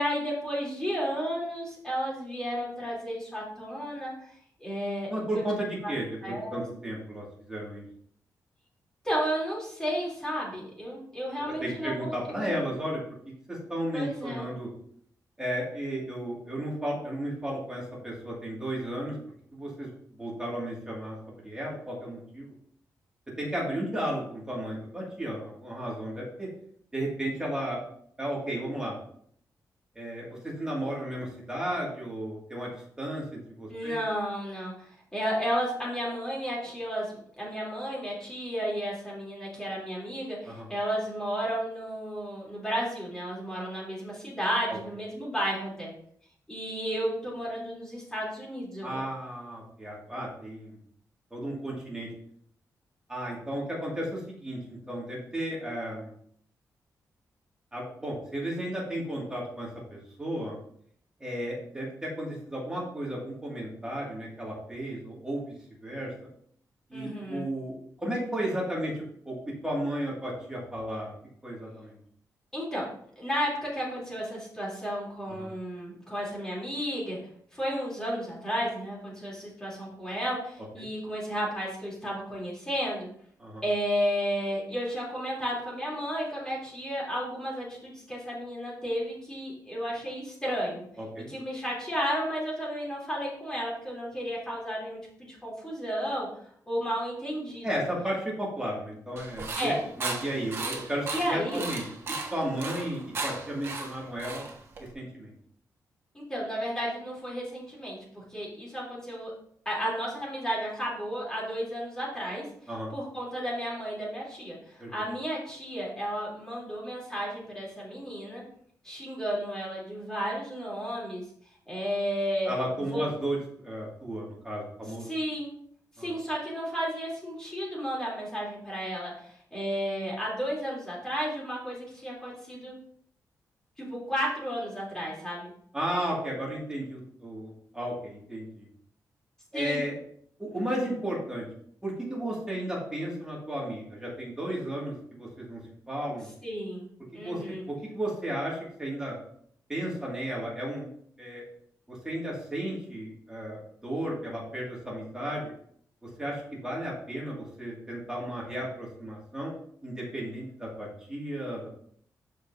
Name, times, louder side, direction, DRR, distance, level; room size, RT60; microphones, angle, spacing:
voice 1, 0.0-4.1 4.6-5.4 5.8-5.9 6.2-6.6 9.0-12.6 13.9-14.5 33.7-37.1 37.4-45.9 46.5-49.0 66.9-67.4 72.5-72.9 73.2-77.2 77.5-83.1 83.6-90.8 91.3-96.3 96.7-97.7 99.6-99.8 101.1-101.6 106.1-109.3 109.6-112.4 112.9-118.4 118.8-121.2 121.7-122.5 122.8-123.0 125.0-125.5 126.0-132.7 133.8-135.5 139.5-139.8 146.4-146.9 147.1-147.6, equal, 10° left, -5 dB, 3.4 m, -33 dB
voice 2, 5.1-7.8 11.6-13.0 13.5-14.7 15.4-19.2 19.5-19.9 20.2-21.2 21.4-22.5 23.4-26.5 26.9-27.8 28.2-28.9 30.0-32.7 33.0-34.0 40.4-40.7 44.7-44.8 48.8-50.8 51.3-52.1 53.1-56.1 57.7-60.6 61.2-65.5 65.8-66.1 66.9-69.4 69.6-71.2 71.4-72.0 75.4-75.5 83.4-83.6 91.0-91.3 97.6-101.8 102.3-104.4 104.9-105.3 112.7-112.9 114.8-114.9 122.4-125.1 126.0-126.2 135.7-138.7 139.5-140.0 140.4-141.5 141.8-145.6 145.9-146.4 147.2-149.1 149.7-150.9 151.2-151.4 151.9-155.4 156.0-159.5 159.8-161.7, right 1 dB, 10° right, -4 dB, 2.3 m, -34 dB
sound 1, 99.2-104.9, right 3 dB, 40° right, 1.5 m, -36 dB
13.0 x 5.3 x 2.8 m, 0.63 s
wide cardioid pair, 175°, 7 cm